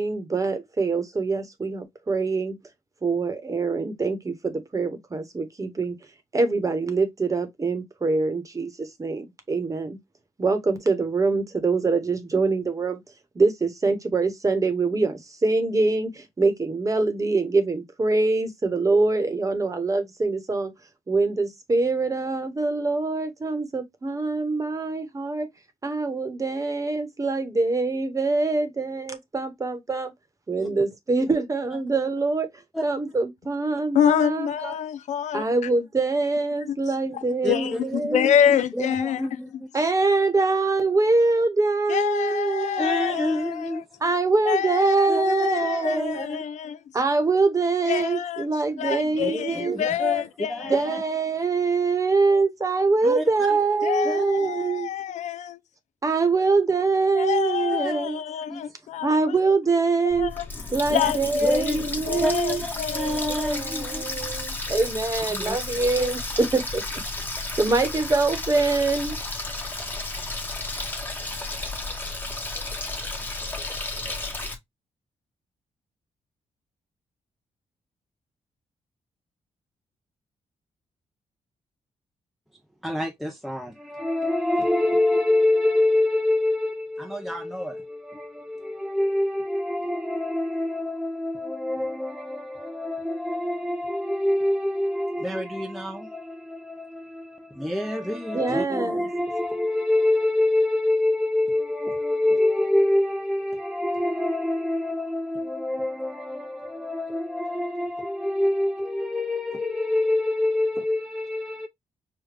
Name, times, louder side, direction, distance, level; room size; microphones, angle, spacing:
voice 1, 0.0-2.6 3.0-6.0 6.3-10.0 10.4-13.0 13.3-20.7 21.1-25.5 25.8-30.1 30.5-32.5 32.8-34.7 35.3-38.6 39.7-43.2 44.0-46.2 46.9-49.8 50.6-54.9 56.0-58.2 59.0-60.3 60.7-62.6 62.9-66.6 67.2-67.3 67.6-69.2 98.3-99.0, right 3 dB, 25° right, 1.0 m, -24 dB
voice 2, 33.9-35.4 36.7-36.8 37.1-39.2 41.9-43.7 44.5-46.8 47.9-48.4 48.8-51.0 53.8-55.6 57.1-59.3 60.2-60.4 60.9-61.6 62.1-63.5, left 9 dB, 70° left, 0.4 m, -26 dB
voice 3, 37.4-38.3 38.7-39.7 42.8-43.8 45.1-45.3 45.8-46.4 49.2-51.0 53.0-53.5 54.0-54.2 57.8-57.9 58.5-58.8 60.9-61.1 61.4-61.8 62.2-64.1 65.3-65.6 66.0-66.1 82.8-111.7, left 1 dB, ahead, 0.4 m, -26 dB
Water tap faucet, 60.1-74.5, left 2 dB, 15° left, 1.0 m, -32 dB
5.0 x 2.2 x 3.3 m
cardioid pair, 115°, 13 cm